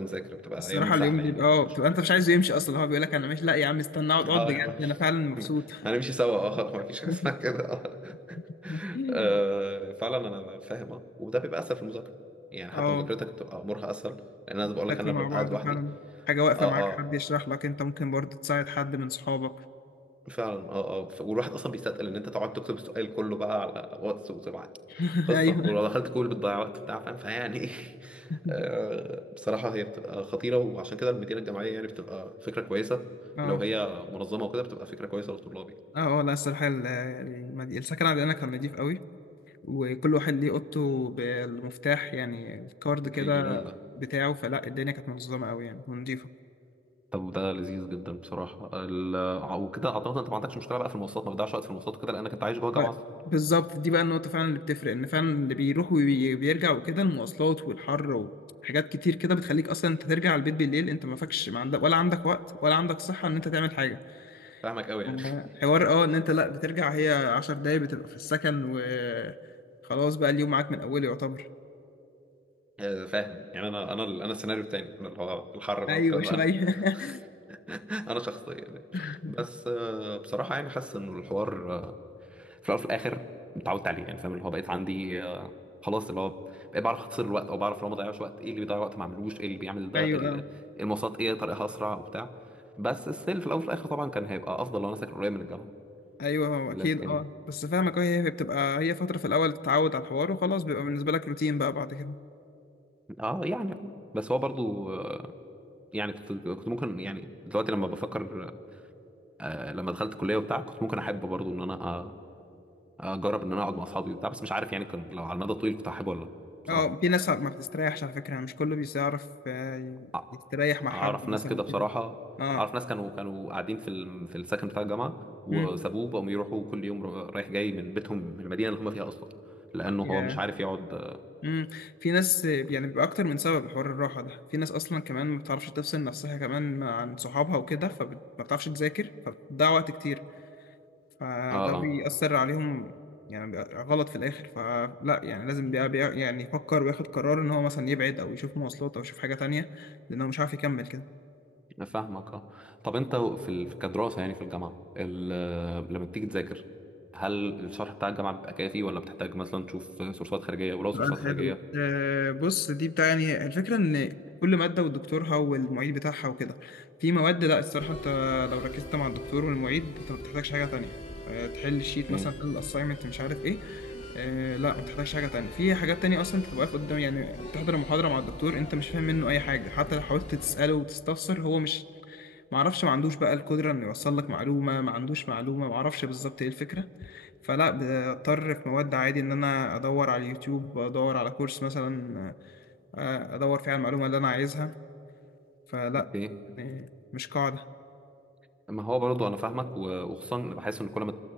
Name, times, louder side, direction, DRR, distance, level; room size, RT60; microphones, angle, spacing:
voice 1, 0.0-1.3 4.2-4.9 5.4-5.5 5.8-12.1 12.5-15.8 16.6-17.0 20.3-24.7 25.3-33.1 33.4-35.7 43.2-43.7 47.1-52.9 64.6-65.3 72.8-76.4 77.0-77.2 77.5-82.0 82.3-83.3 83.5-85.5 85.8-90.4 90.8-92.3 92.8-95.7 96.7-97.2 103.2-105.3 105.9-108.5 109.4-112.1 113.0-116.3 116.7-116.8 120.1-120.3 120.9-122.2 122.5-125.2 125.5-129.1 129.7-131.2 141.5-141.9 151.8-156.6 157.1-161.6 172.1-172.3 196.1-196.3 198.7-201.1, equal, 5° right, 11 dB, 1.0 m, -32 dB
voice 2, 0.6-5.8 7.1-7.3 8.7-9.3 12.7-13.1 14.9-16.0 16.3-19.5 25.0-25.8 28.3-28.6 33.4-33.6 35.9-39.0 39.6-43.6 44.0-46.3 52.7-52.9 53.3-58.3 58.6-64.6 65.1-69.3 69.9-71.4 75.9-77.2 78.9-79.4 89.9-90.4 96.2-102.2 116.7-120.1 120.5-121.6 122.4-122.6 125.5-125.7 130.0-130.4 131.4-140.2 141.2-142.9 143.3-151.0 160.9-164.1 164.4-170.9 171.3-192.3 192.9-194.7 195.7-196.1 196.6-196.9 197.1-197.6, left 4 dB, 60° left, 16 dB, 0.5 m, -28 dB
sound 1, 167.8-180.5, left 1 dB, 40° left, 2.9 m, -41 dB
29.0 x 24.0 x 8.3 m, 2.9 s
head